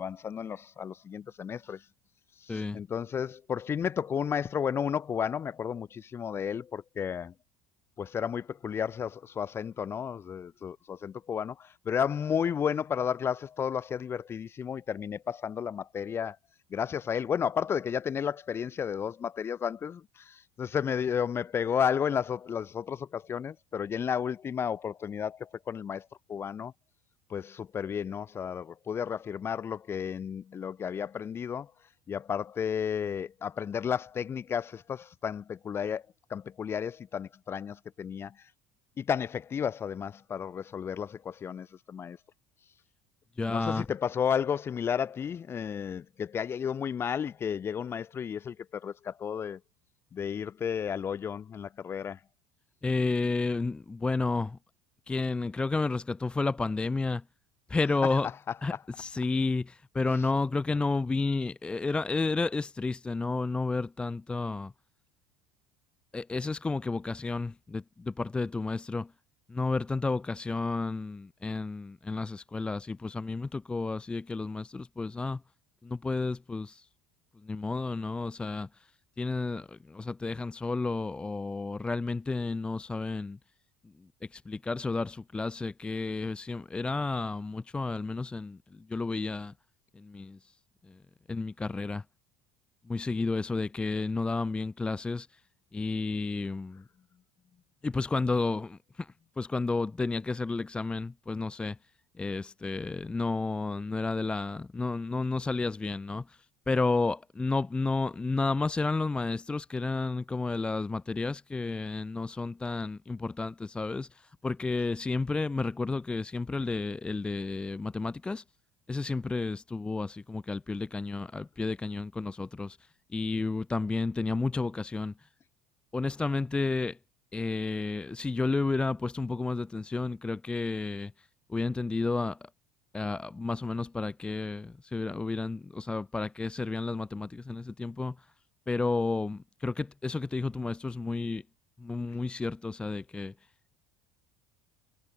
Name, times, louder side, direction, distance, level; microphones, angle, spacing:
voice 1, 0.0-1.8 2.4-7.3 8.0-16.4 16.7-26.7 27.3-31.7 32.1-36.0 36.3-38.4 39.0-42.2 43.5-49.6 50.1-52.2, left 7 dB, 35° left, 1.2 m, -32 dB
voice 2, 2.5-2.8 43.4-43.9 52.8-54.6 55.1-57.2 57.7-58.3 58.6-64.7 66.1-69.1 69.5-75.4 75.8-76.9 77.4-78.9 79.2-83.4 84.3-89.5 90.0-90.6 90.9-91.0 91.3-92.0 92.9-95.4 95.7-96.8 97.8-101.8 102.2-118.4 118.9-125.3 125.9-127.0 127.3-132.5 132.9-138.2 138.7-141.4 141.8-143.3, left 3 dB, 15° left, 0.4 m, -31 dB
supercardioid pair, 100°, 7 cm